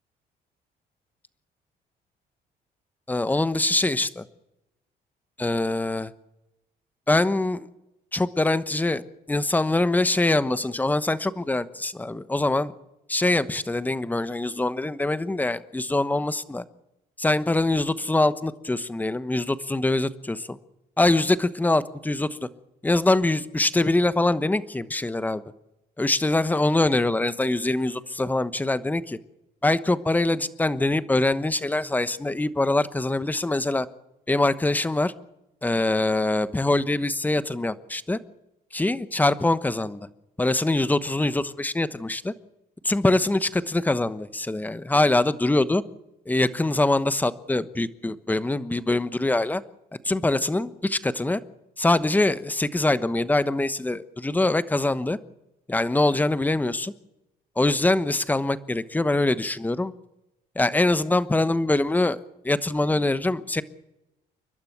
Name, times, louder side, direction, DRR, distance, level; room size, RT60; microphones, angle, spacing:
voice 1, 3.1-4.2 5.4-6.1 7.1-7.7 8.1-9.0 9.3-12.7 13.1-16.6 17.2-20.6 21.0-22.3 22.8-25.4 26.0-29.2 29.6-33.9 34.3-35.1 35.6-38.2 38.7-40.1 40.4-42.3 42.8-45.8 46.3-49.6 50.0-51.4 51.8-55.2 55.7-56.9 57.6-59.9 60.5-62.2 62.4-63.6, left 2 dB, 10° left, 14 dB, 1.1 m, -23 dB
29.5 x 12.0 x 8.1 m, 0.91 s
cardioid pair, 110°, 17 cm